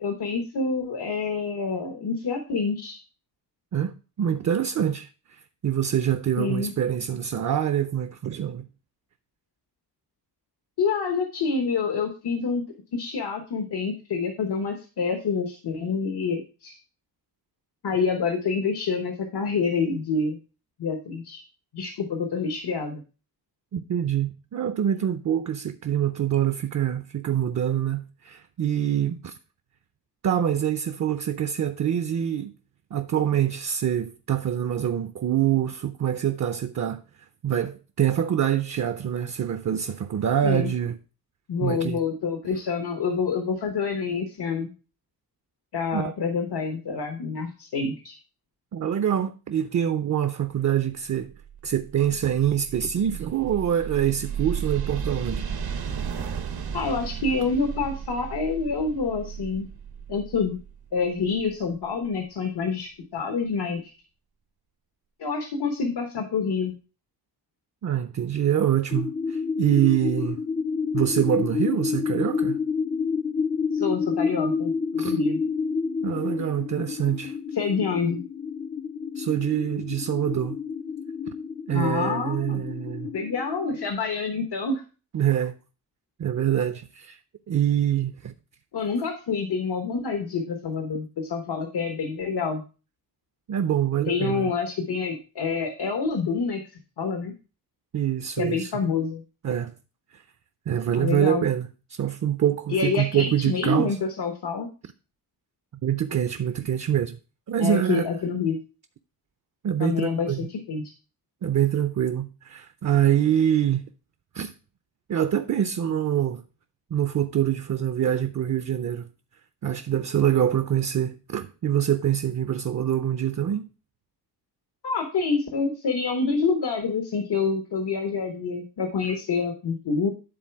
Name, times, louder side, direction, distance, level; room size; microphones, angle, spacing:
voice 1, 0.0-3.0 6.4-6.7 10.8-12.6 12.9-16.8 17.8-20.4 20.8-21.4 21.7-23.0 40.4-40.7 41.5-44.7 45.7-48.1 56.7-59.7 60.1-60.6 60.9-63.9 65.2-66.7 73.7-75.4 77.5-78.2 81.7-82.6 83.1-84.8 88.7-92.6 94.1-96.6 97.0-97.3 98.4-99.2 100.9-101.4 102.7-104.7 107.6-108.6 109.8-110.8 124.8-130.1, left 5 dB, 90° left, 1.1 m, -27 dB
voice 2, 3.7-8.7 23.7-29.4 30.2-32.5 32.9-37.0 37.4-41.0 41.6-42.0 45.9-46.0 48.7-51.3 51.6-55.4 67.8-70.4 70.9-72.6 75.0-75.2 76.0-77.4 79.2-80.6 81.7-83.1 85.1-85.5 86.2-87.2 87.5-88.3 93.5-94.5 97.9-98.7 99.4-99.7 100.1-100.2 100.7-104.0 105.8-107.2 107.5-108.0 109.6-110.5 111.4-113.8 114.3-114.5 115.1-116.4 116.9-119.1 119.6-123.7, right 10 dB, 50° right, 0.5 m, -25 dB
sound 1, 51.3-62.0, right 7 dB, 70° right, 0.9 m, -34 dB
sound 2, 68.9-83.9, left 5 dB, 25° left, 0.3 m, -29 dB
10.0 x 3.9 x 4.5 m
wide cardioid pair, 165°, 38 cm